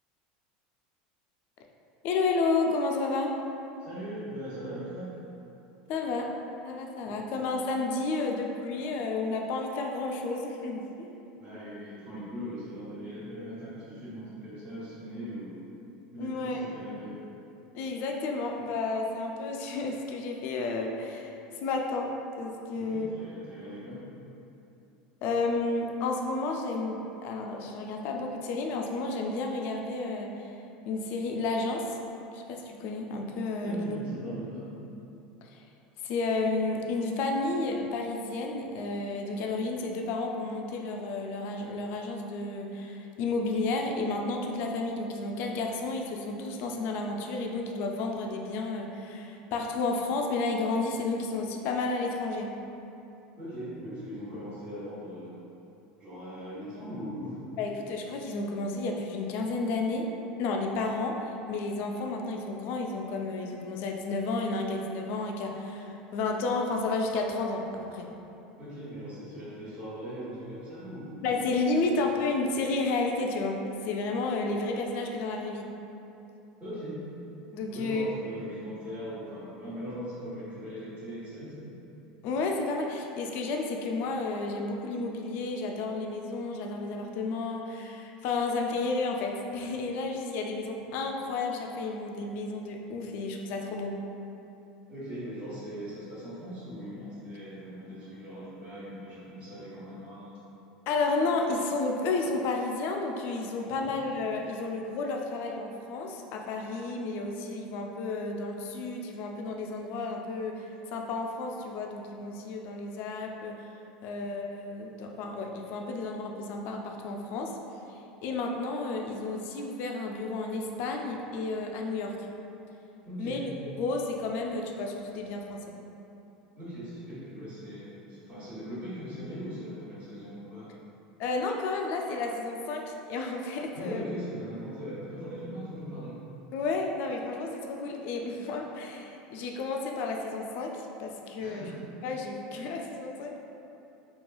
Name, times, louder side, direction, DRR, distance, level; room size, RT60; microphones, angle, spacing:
voice 1, 2.0-3.4 5.9-6.3 6.6-11.1 16.2-16.6 17.7-21.3 21.6-23.1 25.2-30.5 30.8-32.0 32.3-34.0 34.2-34.3 35.4-35.6 36.0-52.5 57.6-60.1 60.4-68.1 71.2-75.6 77.5-78.1 82.2-94.0 100.9-113.7 114.0-117.6 117.9-122.2 123.2-123.4 123.8-125.6 131.2-134.0 136.5-141.7 142.0-143.4, left 3 dB, 55° left, 2 dB, 0.3 m, -32 dB
voice 2, 3.8-5.1 7.0-7.4 11.3-15.5 16.1-17.2 22.7-24.0 33.6-34.7 53.4-55.4 56.0-57.4 68.6-71.2 71.8-72.0 76.6-77.0 77.7-81.8 94.9-100.3 103.7-103.9 123.0-123.4 126.6-130.7 133.7-136.2 141.4-141.8, equal, 30° right, -14 dB, 1.1 m, -40 dB
3.0 x 2.3 x 2.2 m, 2.8 s
supercardioid pair, 105°, 4 cm